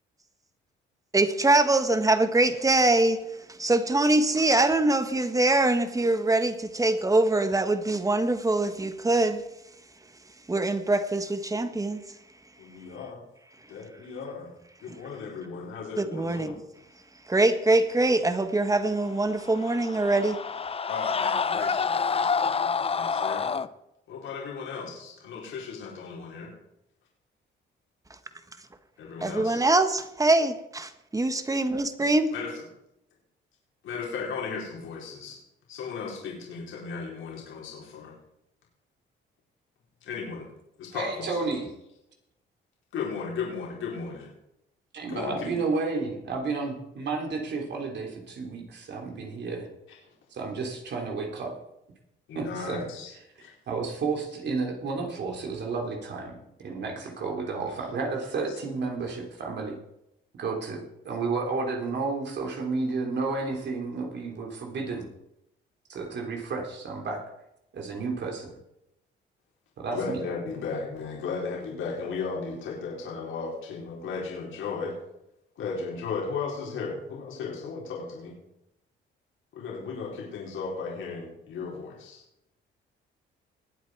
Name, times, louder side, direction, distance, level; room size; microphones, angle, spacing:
voice 1, 1.1-3.2 3.5-9.4 10.5-12.0 16.0-16.5 17.3-20.4 29.2-32.3, right 2 dB, 15° right, 1.5 m, -23 dB
voice 2, 12.6-13.2 13.7-14.5 14.8-16.5 20.9-23.5 24.1-26.5 29.0-29.6 32.3-32.6 33.8-35.4 35.7-38.1 40.0-40.5 40.8-41.5 42.9-44.3 45.1-45.6 49.9-50.0 52.3-53.1 53.4-53.5 58.5-58.6 69.9-74.9 75.6-78.3 79.5-82.2, left 5 dB, 80° left, 4.6 m, -35 dB
Screaming, 19.2-23.7, left 5 dB, 30° left, 0.6 m, -28 dB
voice 3, 40.9-41.7 44.9-49.7 50.3-51.5 52.3-52.8 53.7-56.3 56.6-59.8 60.4-65.1 65.9-67.2 67.7-68.5 69.8-70.3, right 4 dB, 60° right, 3.4 m, -31 dB
20.5 x 8.2 x 4.7 m
cardioid pair, 90°, 20 cm